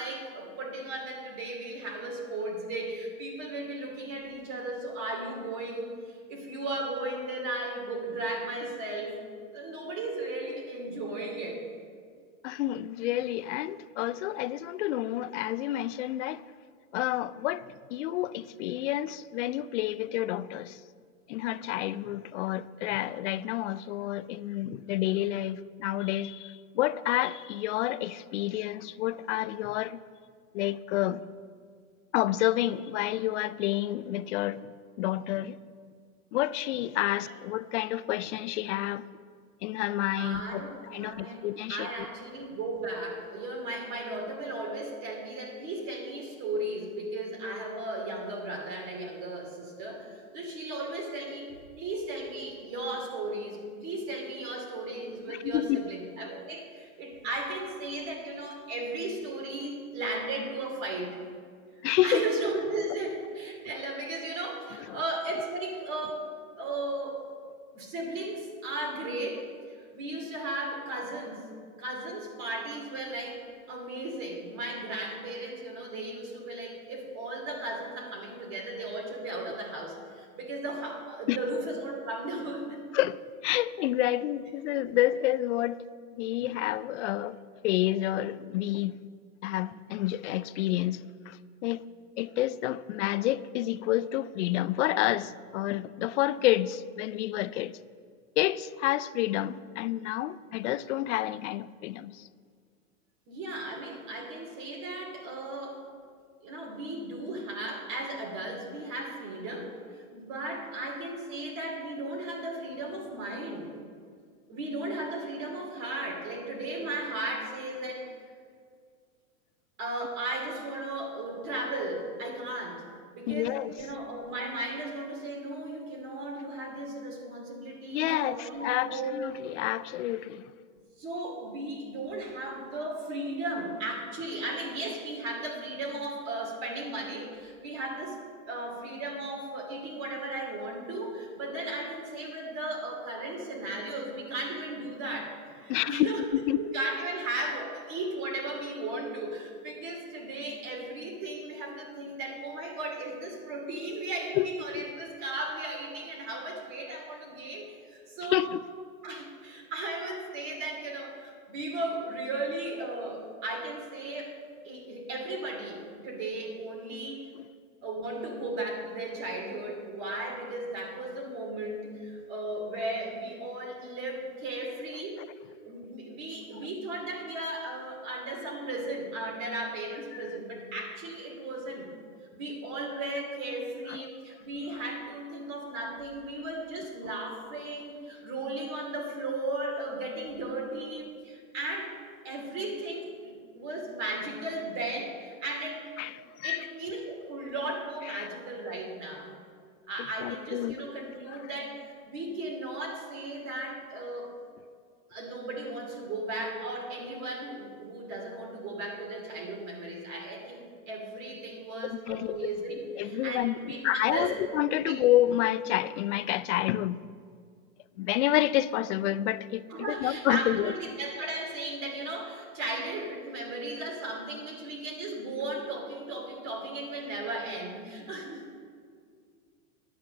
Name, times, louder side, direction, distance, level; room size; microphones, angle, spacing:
voice 1, 0.0-9.2 9.5-11.7 37.3-37.4 40.2-41.4 41.7-51.5 51.8-61.2 62.0-66.3 66.6-67.2 67.7-71.5 71.8-82.8 103.3-105.8 106.4-109.8 110.1-113.7 114.5-118.1 119.8-122.8 123.1-129.3 131.0-138.2 138.5-146.2 146.5-158.5 159.0-164.3 164.6-167.3 167.8-175.2 175.6-181.9 182.3-191.9 192.2-195.9 196.4-199.3 199.9-204.3 205.1-214.4 214.7-215.0 219.7-228.5, right 2 dB, 40° right, 2.6 m, -36 dB
voice 2, 12.4-16.4 16.9-20.8 21.3-30.0 30.5-31.2 32.1-34.7 35.0-35.6 36.3-39.1 39.6-40.6 40.9-41.9 55.3-55.8 61.8-62.2 64.9-65.0 81.3-81.4 82.9-85.8 86.1-87.4 87.6-89.0 89.4-91.8 92.2-97.8 98.4-102.3 123.3-123.7 127.9-130.4 145.7-146.6 154.3-154.8 158.2-158.6 175.2-175.3 183.9-184.0 196.0-196.7 198.1-198.3 200.0-200.8 211.8-212.5 213.0-217.0 218.0-220.7, left 14 dB, 60° left, 0.5 m, -29 dB
10.5 x 7.8 x 6.7 m
hypercardioid pair, 135°, 42 cm